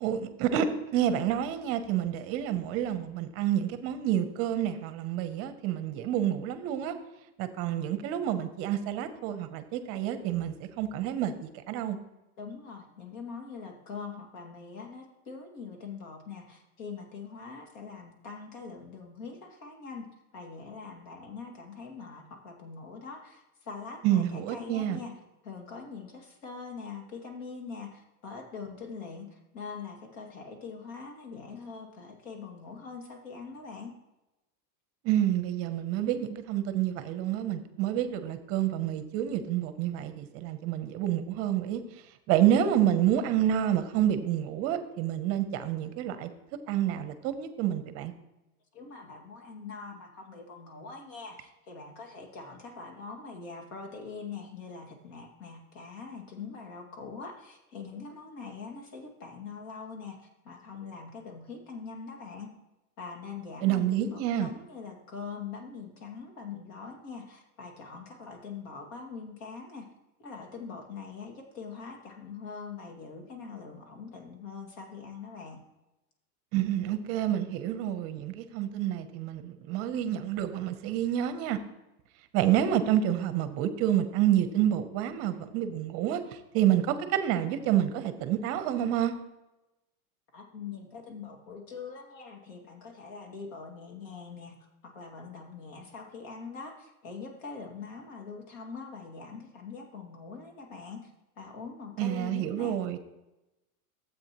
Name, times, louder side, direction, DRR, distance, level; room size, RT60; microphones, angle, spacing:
voice 1, 0.0-0.7 0.9-6.9 7.4-12.0 24.0-25.0 35.0-41.8 42.3-46.3 46.7-48.1 63.6-64.5 76.5-81.6 82.3-86.2 86.5-89.1 102.0-103.0, right 11 dB, 30° right, 10 dB, 0.7 m, -28 dB
voice 2, 12.4-20.1 20.3-33.9 48.7-62.5 63.0-69.9 70.2-75.6 90.3-94.6 94.8-101.1 101.4-103.0, left 5 dB, 60° left, 3 dB, 2.3 m, -43 dB
13.0 x 7.9 x 3.0 m, 0.98 s
supercardioid pair, 155°, 45 cm